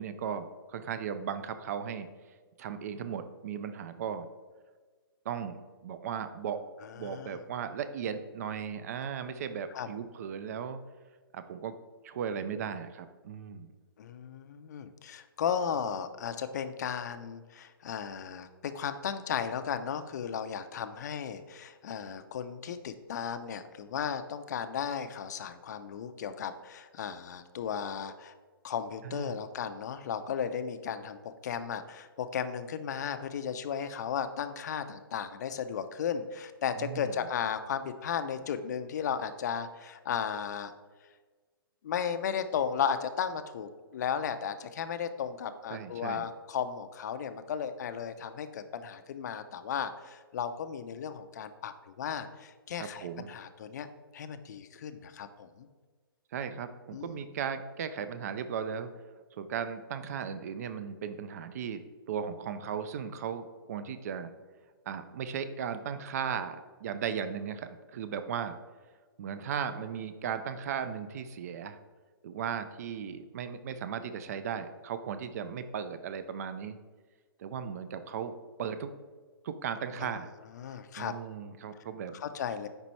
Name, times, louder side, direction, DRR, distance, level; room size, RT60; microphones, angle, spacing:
voice 1, 0.0-2.1 2.6-4.3 5.3-5.6 5.8-6.6 6.9-10.8 11.3-11.8 12.0-13.7 29.0-29.4 36.8-37.3 45.7-46.3 52.8-53.3 56.3-58.9 59.3-61.8 62.1-64.3 64.9-66.6 66.8-68.6 69.2-71.8 72.2-76.8 77.4-78.3 78.6-78.9 79.4-80.3 81.0-82.1, right 7 dB, 40° right, 10 dB, 0.4 m, -36 dB
voice 2, 7.0-7.4 9.7-9.9 14.0-28.3 28.6-40.7 41.8-53.9 54.1-55.7 56.9-57.2 80.0-80.1 80.6-81.1 82.1-82.7, left 7 dB, 45° left, 9 dB, 0.4 m, -35 dB
5.2 x 4.4 x 4.1 m, 1.4 s
hypercardioid pair, 160°, 12 cm